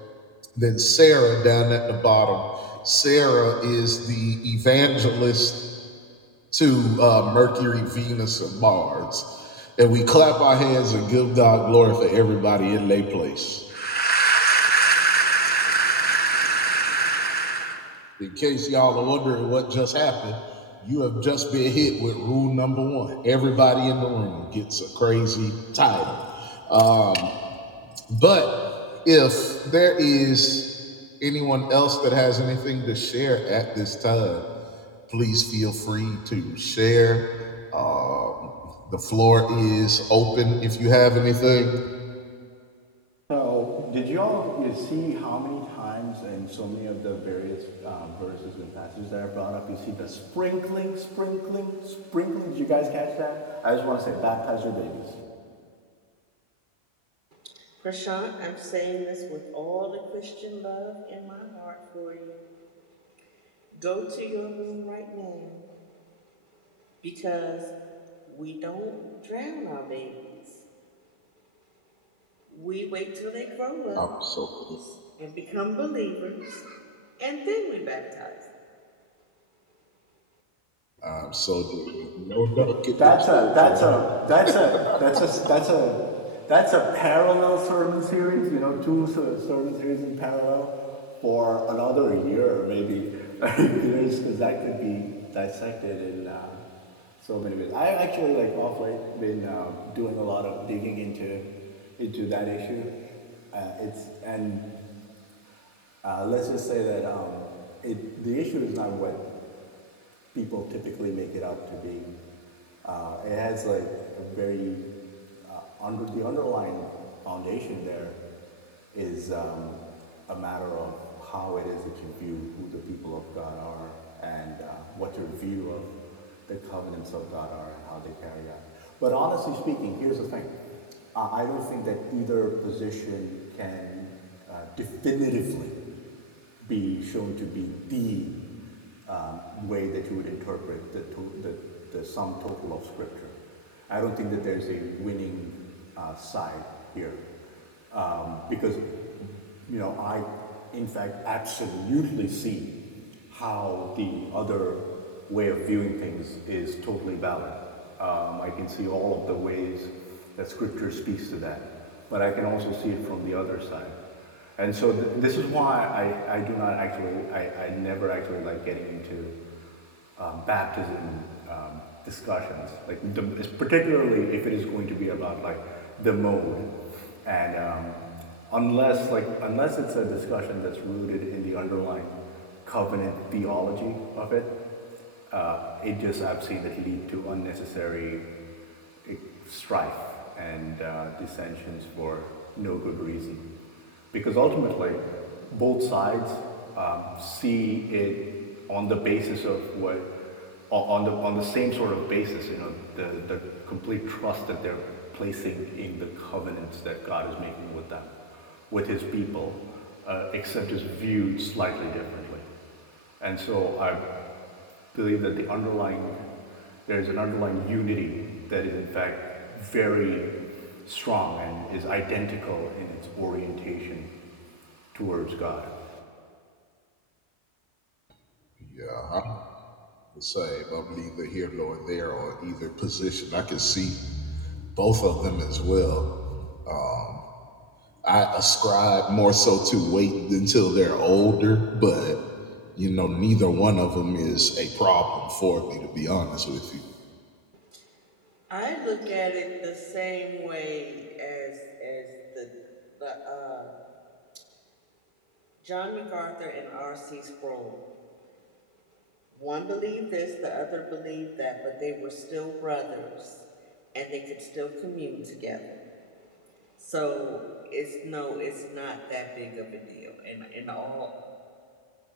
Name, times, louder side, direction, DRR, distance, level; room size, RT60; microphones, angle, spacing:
voice 1, 0.6-5.5 6.5-20.4 20.8-27.3 28.1-28.5 29.1-30.6 31.2-34.4 35.1-38.5 38.9-41.8 74.0-74.5 81.0-82.7 83.3-83.8 84.9-85.0 228.7-229.4 230.2-236.1 236.7-237.2 238.0-242.2 242.8-246.8, right 1 dB, 10° left, 6 dB, 1.1 m, -21 dB
voice 2, 43.3-55.1 82.5-82.7 83.0-86.0 86.3-90.9 91.2-96.6 97.2-101.5 102.0-102.9 103.5-103.9 104.2-104.7 106.0-107.5 107.8-109.2 110.3-112.1 112.8-114.9 115.4-116.9 117.2-118.1 118.9-119.8 120.3-125.8 126.5-130.5 131.1-134.1 134.5-135.7 136.7-138.3 139.1-141.6 141.9-143.3 143.9-145.5 146.0-146.7 146.9-147.2 147.9-148.9 149.2-150.3 150.7-152.6 153.3-154.8 155.3-157.6 158.0-161.6 162.1-164.0 164.3-169.3 169.6-169.7 170.2-178.0 178.5-182.1 182.7-184.5 185.3-188.3 189.0-189.2 189.5-192.3 192.6-193.4 194.1-195.2 195.5-196.5 196.7-198.2 198.7-204.8 205.1-212.5 213.2-214.1 214.9-216.2 216.5-218.2 218.5-219.2 219.5-224.1 224.9-225.7, right 2 dB, 70° right, 2 dB, 2.7 m, -27 dB
voice 3, 57.3-62.5 63.7-65.6 67.0-67.6 68.3-70.4 72.5-74.1 74.8-76.8 77.2-78.3 247.7-247.9 248.5-251.5 251.8-252.1 252.3-252.5 253.0-253.7 255.6-257.8 259.3-263.4 263.9-265.8 266.8-267.4 267.7-271.1, right 1 dB, 40° right, 2 dB, 2.5 m, -33 dB
25.5 x 23.5 x 8.4 m, 2.2 s
omnidirectional pair, 1.2 m